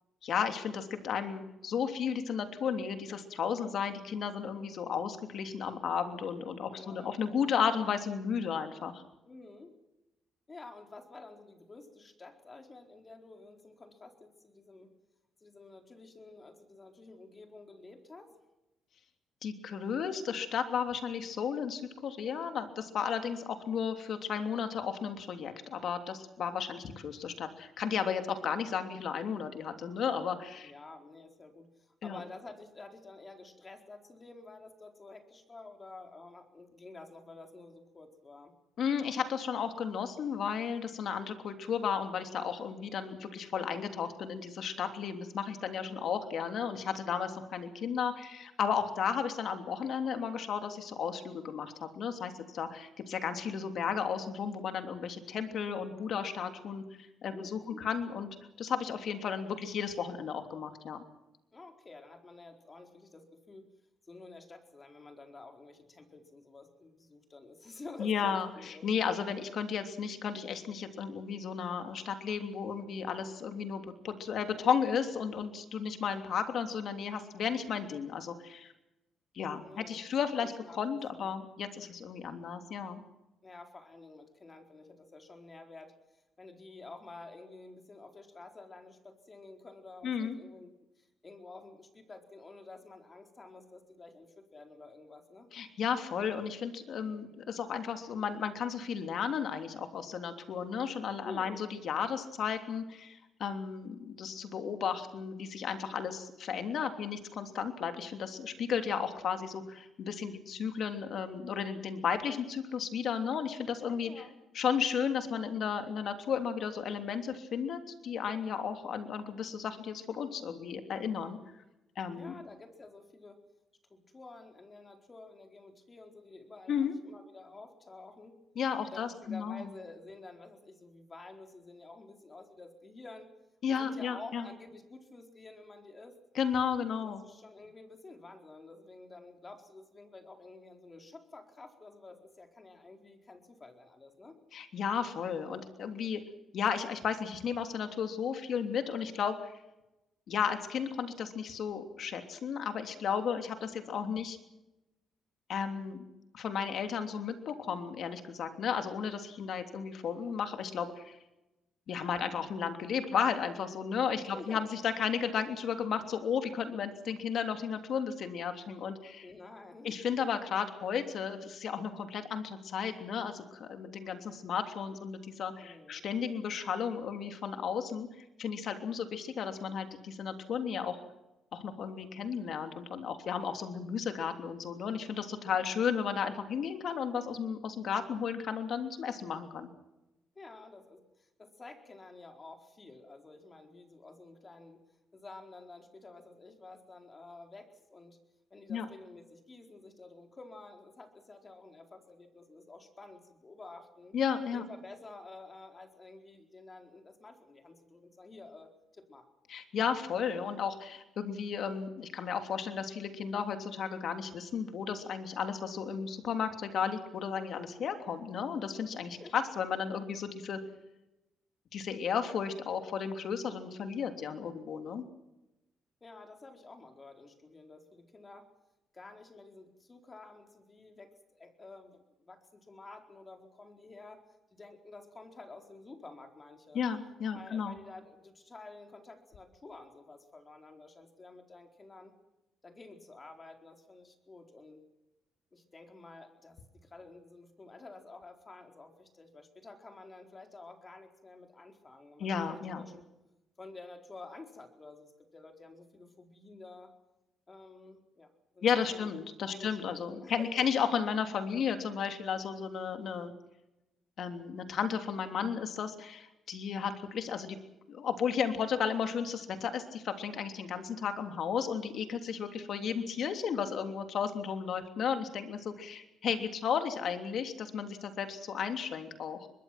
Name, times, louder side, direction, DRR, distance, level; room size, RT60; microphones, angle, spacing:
voice 1, 0.2-9.0 19.4-30.7 32.0-32.2 38.8-58.3 58.6-61.0 68.0-78.7 79.3-83.0 90.0-90.4 95.5-114.2 114.5-121.4 122.0-122.3 126.7-126.9 128.6-129.7 133.6-134.5 136.3-137.2 144.5-146.2 146.5-149.5 150.3-154.4 155.5-156.0 156.3-161.2 161.9-169.2 169.8-181.0 181.5-189.7 198.7-198.9 204.1-204.7 209.5-220.6 221.7-225.1 236.7-237.8 252.2-252.8 258.6-263.3 264.2-267.6 267.9-279.5, left 7 dB, 65° left, 7 dB, 3.1 m, -34 dB
voice 2, 6.7-7.2 9.3-9.7 10.5-14.9 15.4-18.4 30.6-38.5 57.3-57.9 61.5-63.7 64.1-68.9 79.6-80.0 80.3-81.3 83.4-86.0 86.4-95.5 97.2-97.3 101.2-101.6 114.0-114.4 122.1-123.4 123.9-128.4 128.9-133.3 133.7-136.2 136.8-144.4 153.2-153.4 164.2-164.6 169.2-170.0 175.6-176.1 185.5-185.8 190.3-194.8 195.1-198.2 198.5-204.1 204.5-209.3 219.0-219.3 226.0-228.5 228.9-234.2 234.5-236.8 237.3-242.1 242.6-244.8 245.5-253.0 253.6-256.9 257.5-259.1 259.5-260.7, left 3 dB, 30° left, 4 dB, 4.3 m, -51 dB
24.5 x 21.5 x 6.0 m, 0.96 s
cardioid pair, 90°, 0 cm